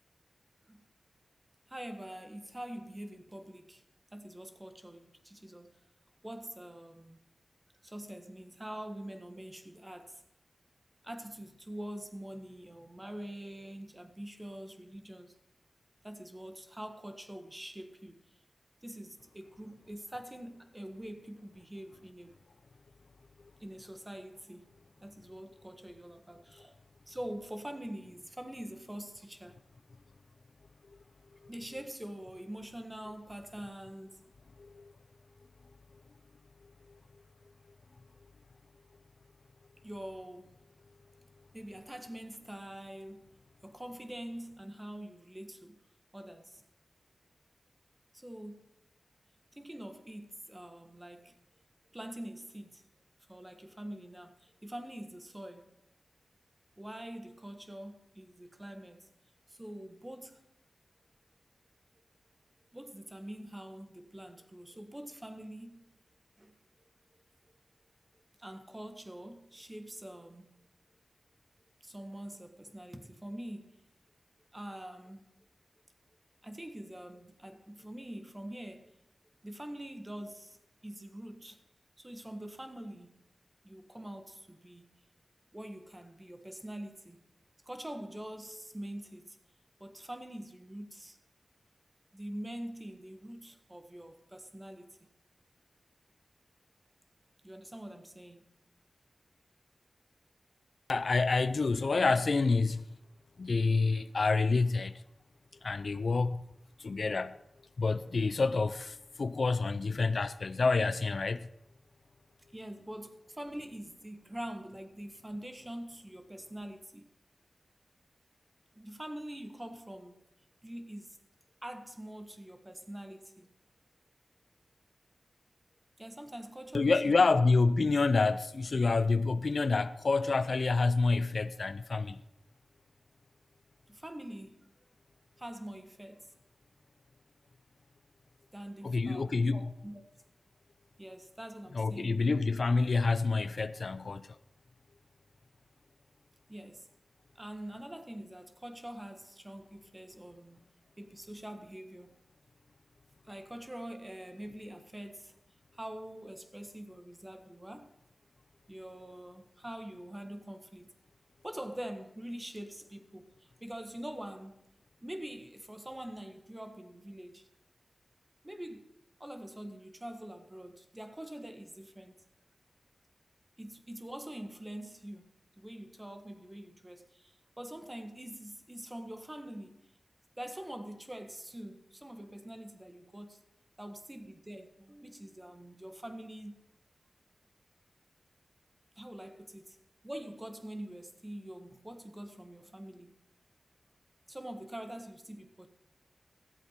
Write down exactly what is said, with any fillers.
However, it's how you behave in public. That is what culture teaches us. What um, success means, how women or men should act, attitude towards money or marriage, ambitions, religions. That is what how culture will shape you. This is a group, a certain a way people behave in a in a society. That is what culture is all about. So for families, family is the first teacher. They shapes your emotional patterns, your maybe attachment style, your confidence, and how you relate to others. So thinking of it um, like planting a seed for like a family now. The family is the soil, while the culture is the climate. So both both determine how the plant grows. So both family and culture shapes um, someone's uh, personality. For me, um, I think is um I, for me from here, the family does is the root. So it's from the family you come out to be what you can be, your personality. Culture will just cement it, but family is the root, the main thing, the root of your personality. You understand what I'm saying? I, I do. So what you are saying is they are related and they work together, but they sort of focus on different aspects. That's what you are saying, right? Yes, but family is the ground, like the foundation to your personality. The family you come from really is adds more to your personality. Yeah, sometimes culture So will you, you shape. have the opinion that so you have the opinion that culture actually has more effect than the family. The family has more effects than the Okay, you uh, okay you culture. Yes, that's what I'm okay you saying. believe the family has more effect than culture. Yes. And another thing is that culture has strong influence on maybe social behavior. Like cultural uh, heavily affects how expressive or reserved you are, your how you handle conflict. Both of them really shapes people because you know one maybe for someone that you grew up in village, maybe all of a sudden you travel abroad, their culture there is different. It it will also influence you, the way you talk, maybe the way you dress. But sometimes it's it's from your family. There's some of the traits too, some of your personality that you got that will still be there, which is um your family. How will I put it? What you got when you were still young, what you got from your family. Some of the characters you still be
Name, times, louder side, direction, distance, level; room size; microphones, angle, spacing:
voice 1, 1.7-3.8 4.1-5.8 6.2-7.2 7.8-10.2 11.0-15.4 16.0-18.4 18.8-22.3 23.6-26.8 27.1-29.6 31.5-34.2 39.8-40.6 41.5-43.3 43.6-45.8 46.1-46.6 48.1-48.6 49.5-51.4 51.9-52.8 53.3-55.7 56.8-59.1 59.5-60.4 62.7-65.9 66.4-66.9 68.4-70.6 71.8-73.8 74.5-75.3 76.4-78.9 79.4-80.6 80.8-81.6 82.0-83.2 83.6-85.0 85.5-87.2 87.6-89.4 89.8-91.2 92.1-95.1 97.4-98.6 112.5-117.1 118.7-120.2 120.6-121.2 121.6-123.5 126.0-127.1 133.9-134.7 135.4-136.3 138.5-140.0 141.0-142.4 146.5-146.9 147.3-152.2 153.2-155.3 155.7-157.9 158.7-160.9 161.4-164.6 165.0-167.5 168.4-168.9 169.2-172.2 173.6-175.3 175.6-179.9 180.4-183.4 183.8-186.6 189.0-189.8 190.0-193.1 194.3-195.7, right 1 dB, 20° right, 1.5 m, -45 dB
voice 2, 34.6-35.0 36.9-37.0 100.9-102.8 103.4-104.9 105.6-106.4 106.8-107.4 107.8-111.5 126.7-132.2 138.8-139.7 141.7-144.4, left 3 dB, 65° left, 0.5 m, -28 dB
14.5 x 8.1 x 5.7 m
wide cardioid pair, 70°, 0 cm